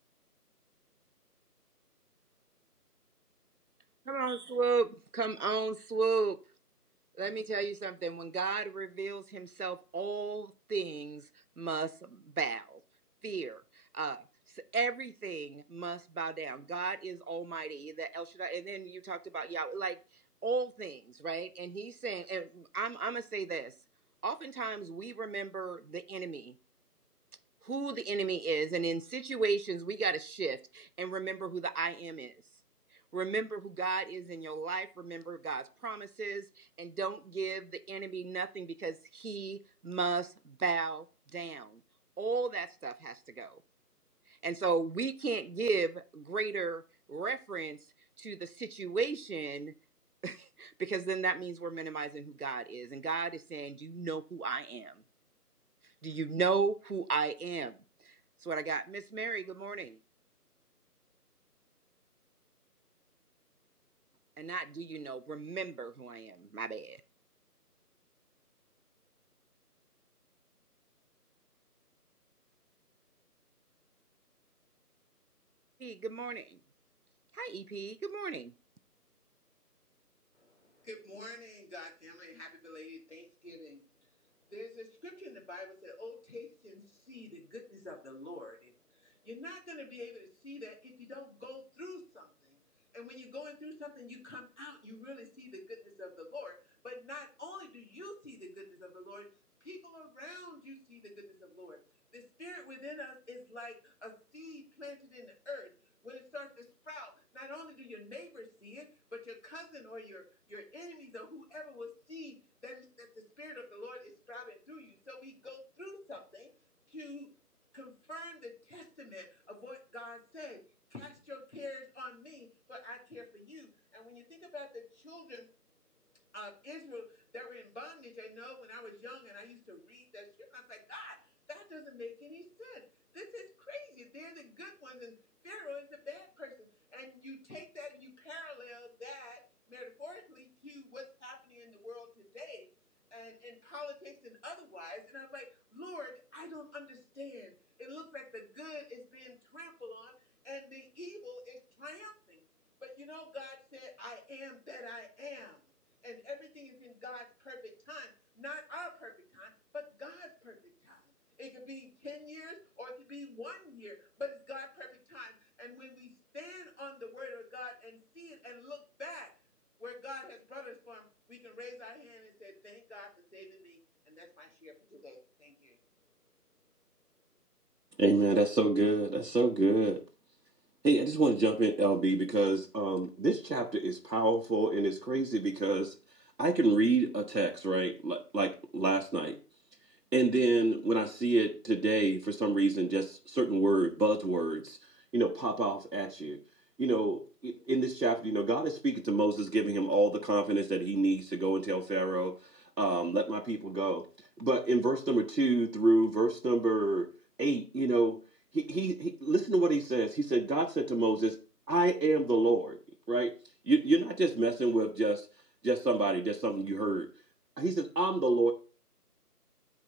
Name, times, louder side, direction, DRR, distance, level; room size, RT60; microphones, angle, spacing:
voice 1, 4.1-6.4 7.2-11.2 11.6-12.8 13.2-14.2 14.5-20.0 20.4-23.7 24.2-26.5 27.6-32.3 33.1-41.1 41.3-41.8 42.2-43.6 44.4-46.8 47.1-47.8 48.2-49.7 50.2-54.9 56.0-57.8 58.1-58.2 58.4-60.0 64.4-67.0 75.8-76.6 77.3-78.5, right 4 dB, 65° right, 13 dB, 0.7 m, -35 dB
voice 2, 80.3-83.8 84.5-92.6 92.9-99.3 99.6-101.8 102.1-105.7 106.0-112.4 112.6-116.5 116.9-117.3 117.7-120.6 120.9-125.5 126.3-131.2 131.5-132.8 133.1-135.1 135.4-139.4 139.7-142.7 143.1-150.1 150.4-152.4 152.8-155.7 156.0-161.0 161.4-169.3 169.8-173.8 174.1-175.8, left 2 dB, 45° left, 0 dB, 2.4 m, -47 dB
voice 3, 178.0-180.0 180.8-185.9 186.4-189.4 190.1-194.8 195.1-196.4 196.8-204.0 204.4-207.1 207.4-208.2 208.5-211.4 211.7-212.8 213.1-213.3 213.7-215.3 215.6-217.1 217.6-218.5, right 2 dB, 85° right, 2 dB, 1.2 m, -28 dB
9.7 x 4.7 x 3.8 m, 0.35 s
figure-of-eight pair, 175°, 48 cm